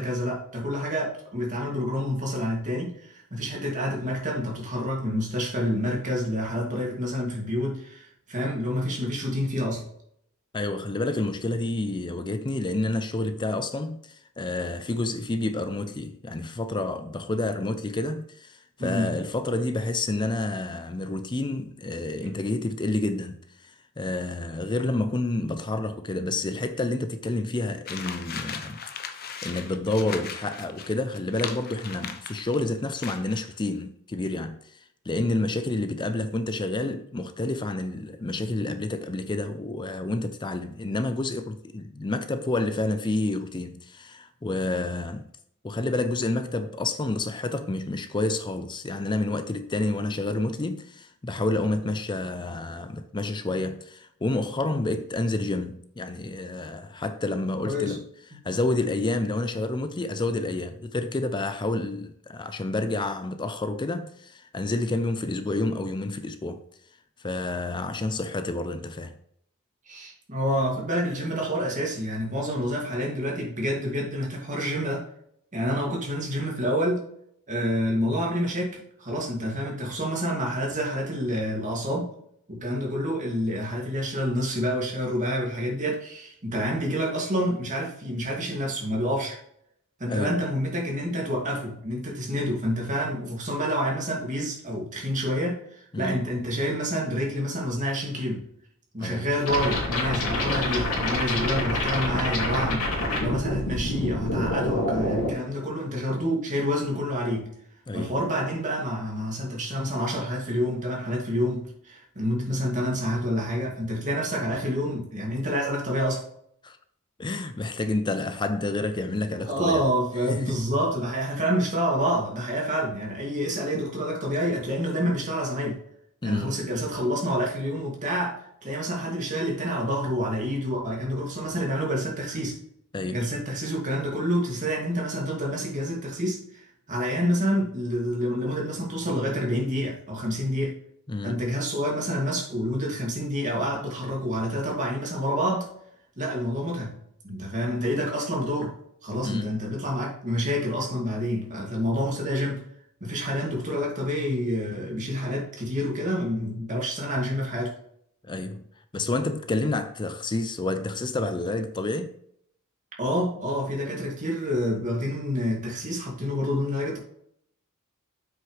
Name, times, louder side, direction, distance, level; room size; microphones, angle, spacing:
voice 1, 0.0-9.9 18.8-19.2 57.6-58.0 69.9-75.0 75.5-77.1 77.5-82.1 82.5-89.4 90.0-98.5 98.9-107.5 107.9-116.2 119.5-125.8 126.2-132.6 133.1-140.7 141.2-145.7 146.2-148.7 149.0-152.6 153.0-157.7 163.0-167.0, equal, 35° right, 2.4 m, -28 dB
voice 2, 10.5-45.3 45.6-58.0 58.3-66.6 67.2-69.2 90.1-90.4 95.9-96.3 99.0-99.3 107.9-108.1 116.6-116.8 117.2-119.8 120.3-120.5 126.2-126.6 132.9-133.3 141.1-141.4 149.2-149.5 158.2-158.6 158.9-162.1, left 2 dB, 20° left, 0.4 m, -29 dB
sound 1, 27.9-32.6 33.0-33.5, left 6 dB, 45° left, 0.9 m, -38 dB
sound 2, 99.5-105.3, left 1 dB, 80° left, 2.8 m, -27 dB
7.7 x 6.3 x 3.2 m
head